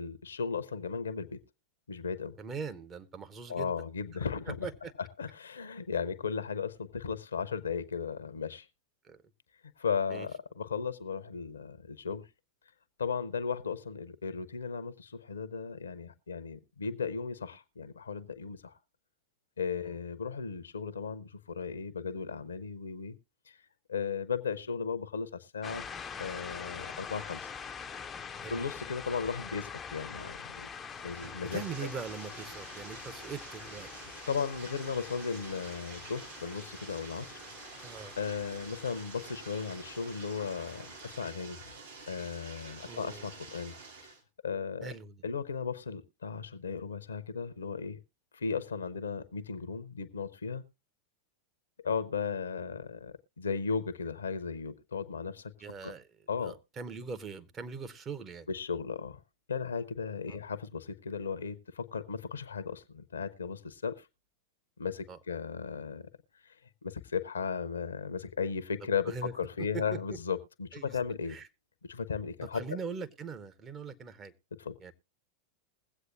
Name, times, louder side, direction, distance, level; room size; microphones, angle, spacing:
voice 1, 0.0-1.4 1.9-2.4 3.5-4.6 5.2-8.7 9.8-12.3 13.0-18.7 19.6-23.1 23.5-23.6 23.9-25.9 26.2-27.5 28.5-30.7 31.0-31.9 34.3-37.4 38.2-41.6 42.1-43.7 44.0-44.1 44.4-44.9 45.2-48.0 48.3-50.6 51.8-55.5 55.8-55.9 56.3-56.5 58.5-59.2 59.5-64.1 64.8-66.0 66.5-66.6 66.8-71.4 71.8-72.6 74.6-74.8, left 6 dB, 70° left, 0.7 m, -36 dB
voice 2, 2.4-3.7 4.5-4.9 9.0-9.2 10.1-10.3 19.8-20.0 28.4-28.6 31.4-33.9 37.8-38.1 42.9-43.3 44.8-45.2 55.6-56.1 56.4-58.5 60.3-60.4 65.1-65.2 69.1-69.3 69.6-69.8 70.7-71.0 71.3-71.5 72.4-74.3 74.8-74.9, right 5 dB, 25° right, 0.8 m, -41 dB
sound 1, 25.6-41.2, left 6 dB, 20° left, 0.5 m, -45 dB
Bathtub (filling or washing), 30.2-44.2, right 4 dB, 70° right, 2.3 m, -49 dB
21.0 x 8.0 x 2.6 m
figure-of-eight pair, 90°, 0 cm